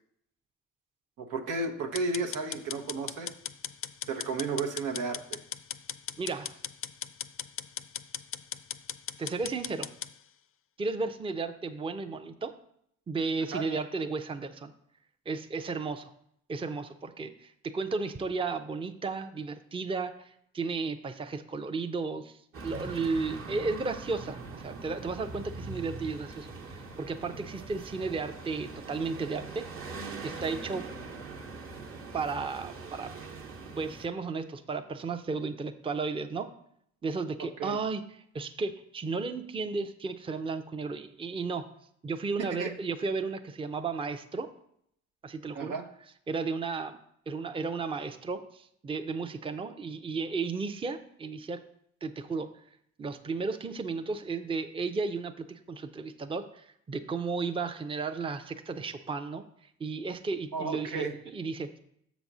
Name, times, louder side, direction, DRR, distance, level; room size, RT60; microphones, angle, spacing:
voice 1, 1.2-3.3 4.1-5.4 13.5-13.8 37.4-37.8 42.4-42.7 45.5-45.9 60.5-61.2, right 4 dB, 90° right, 4 dB, 0.9 m, -33 dB
sound 1, 1.9-10.1, left 10 dB, 45° left, 0.4 m, -38 dB
voice 2, 6.2-6.6 9.2-9.9 10.8-12.5 13.1-14.7 15.3-16.1 16.5-22.4 22.6-29.7 30.2-30.8 32.1-33.1 33.8-36.5 37.0-38.0 38.3-41.7 42.0-44.5 45.2-45.7 46.3-47.0 47.3-51.7 52.0-52.5 53.0-59.4 59.8-61.8, right 4 dB, 20° right, 8 dB, 0.5 m, -34 dB
sound 2, 22.5-34.1, right 3 dB, 45° right, 1.1 m, -42 dB
7.1 x 4.1 x 6.0 m, 0.70 s
cardioid pair, 90°, 30 cm